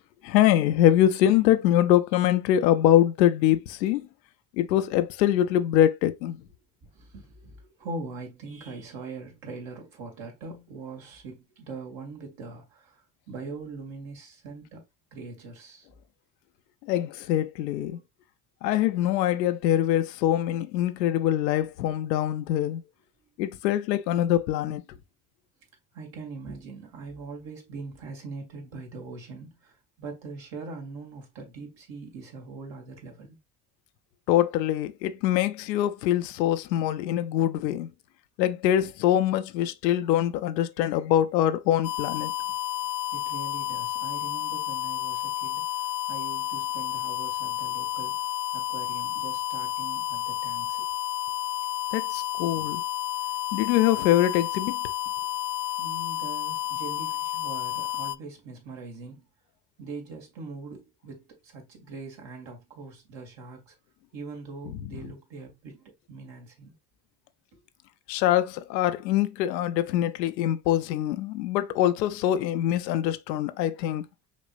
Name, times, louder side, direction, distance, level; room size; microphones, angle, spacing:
voice 1, 0.2-4.1 4.6-6.4 16.9-18.0 18.6-22.8 23.4-24.8 34.3-37.9 38.4-42.3 51.9-52.8 53.5-54.8 68.1-74.0, left 12 dB, 90° left, 0.6 m, -24 dB
voice 2, 6.9-14.8 15.1-15.9 25.9-33.4 43.1-45.7 46.1-48.3 48.5-50.8 55.8-59.3 59.8-63.8 64.1-66.7 67.5-67.6, right 3 dB, 65° right, 2.0 m, -42 dB
sound 1, 41.8-58.2, left 12 dB, 45° left, 0.6 m, -31 dB
5.1 x 3.2 x 2.5 m
hypercardioid pair, 60°, 49 cm